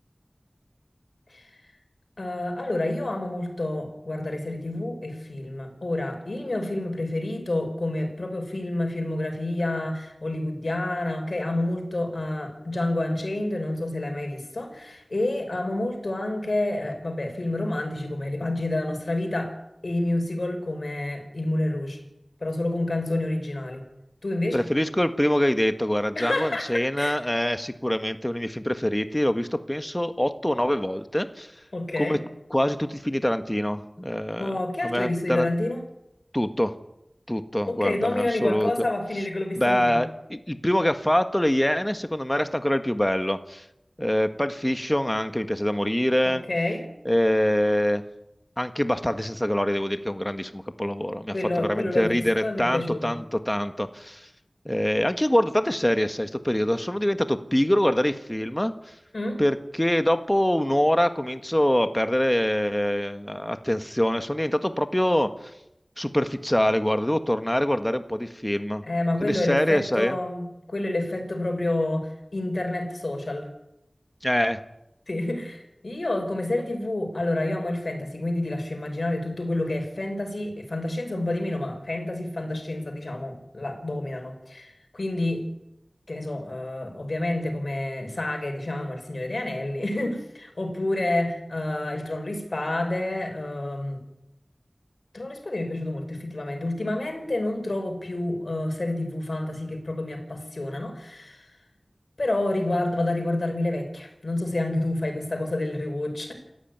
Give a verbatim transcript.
Eh, allora, io amo molto guardare serie T V e film. Ora, il mio film preferito, come proprio film, filmografia hollywoodiana, ok? Amo molto eh, Django Unchained, non so se l'hai mai visto, e amo molto anche, eh, vabbè, film romantici come Le pagine della nostra vita e i musical come Il Moulin Rouge, però solo con canzoni originali. Tu invece? Preferisco il primo che hai detto, guarda, Django Unchained è sicuramente uno dei miei film preferiti, l'ho visto penso otto o nove volte, Ok. come quasi tutti i film di Tarantino. Eh, Oh, che a altro hai me visto di Tar- Tarantino? tutto, tutto, Ok, guarda, in nominami qualcosa, assoluto. va a finire che l'ho visto tutti. Beh, il il primo che ha fatto, Le Iene, secondo me resta ancora il più bello. Eh, Pulp Fiction anche mi piace da Ok, morire. Eh, anche Bastardi senza gloria, devo dire che è un grandissimo capolavoro. Mi ha fatto quello, quello l'ho veramente visto e ridere mi è tanto, piaciuto. tanto, tanto. Eh, anche io guardo tante serie, sai, in questo periodo. Sono diventato pigro a guardare i film Mm? perché dopo un'ora comincio a perdere eh, attenzione. Sono diventato proprio superficiale, guarda, devo tornare a guardare un po' di film. Eh, ma Le quello è serie, sai? l'effetto, quello è l'effetto proprio internet social. Eh, Sì. Io come serie T V, allora io amo il fantasy, quindi ti lascio immaginare tutto quello che è fantasy, e fantascienza un po' di meno, ma fantasy e fantascienza, diciamo, la dominano. Quindi, che ne so, eh, ovviamente come saghe, diciamo, Il Signore degli Anelli, oppure eh, Il Trono di Spade. ehm, Trono di Spade mi è piaciuto molto effettivamente. Ultimamente non trovo più eh, serie T V fantasy che proprio mi appassionano, però riguardo, vado a riguardarmi le vecchie. Non so se anche tu fai questa cosa del rewatch.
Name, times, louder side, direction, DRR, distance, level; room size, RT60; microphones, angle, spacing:
voice 1, 2.2-19.5 19.8-22.0 22.4-23.8 24.2-24.6 26.1-27.2 31.7-32.2 34.4-35.8 37.7-40.0 46.2-46.8 51.3-53.1 59.1-59.4 68.9-73.5 75.1-85.5 86.1-94.0 95.1-101.5 102.2-106.3, left 1 dB, 80° left, 5 dB, 5.8 m, -29 dB
voice 2, 24.5-31.5 32.0-32.2 32.5-34.6 34.8-35.5 36.3-36.7 37.3-38.7 39.6-43.6 44.0-46.4 47.0-48.0 48.6-54.3 54.6-58.7 59.4-65.3 66.0-68.8 69.2-70.1 74.2-74.6, equal, 15° left, 9 dB, 1.7 m, -24 dB
28.5 x 15.0 x 9.6 m, 0.86 s
wide cardioid pair, 50°, 0 cm